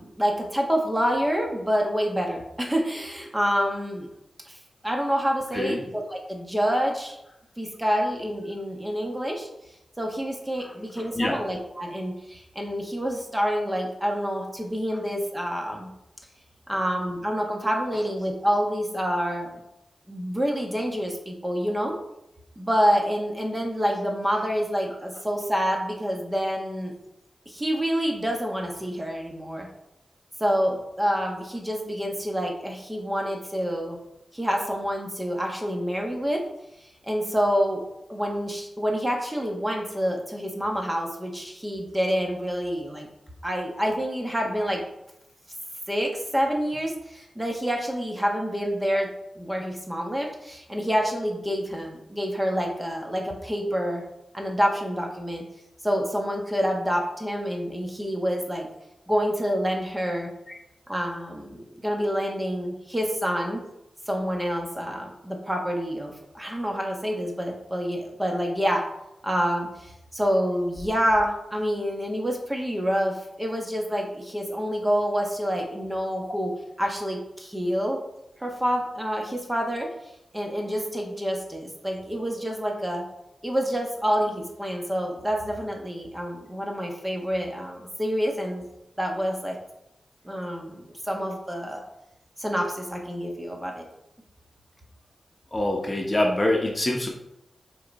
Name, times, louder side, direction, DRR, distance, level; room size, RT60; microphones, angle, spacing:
voice 1, 0.0-4.1 4.4-4.6 4.8-7.2 7.6-9.5 10.0-15.9 16.7-19.6 20.1-21.9 22.6-26.9 27.4-29.7 30.4-34.0 34.3-36.4 37.0-37.8 38.1-43.1 43.4-44.8 45.9-49.1 49.4-54.0 54.3-55.4 55.8-58.7 59.1-60.3 60.9-63.6 64.1-68.9 69.2-76.5 76.8-78.0 78.4-79.9 80.3-83.0 83.4-88.7 89.0-89.6 90.2-91.8 92.4-93.9, equal, 15° right, 1 dB, 1.4 m, -27 dB
voice 2, 10.6-11.4 95.5-97.1, left 1 dB, 30° left, 1 dB, 1.1 m, -25 dB
6.4 x 4.0 x 4.2 m, 0.84 s
cardioid pair, 55°, 0 cm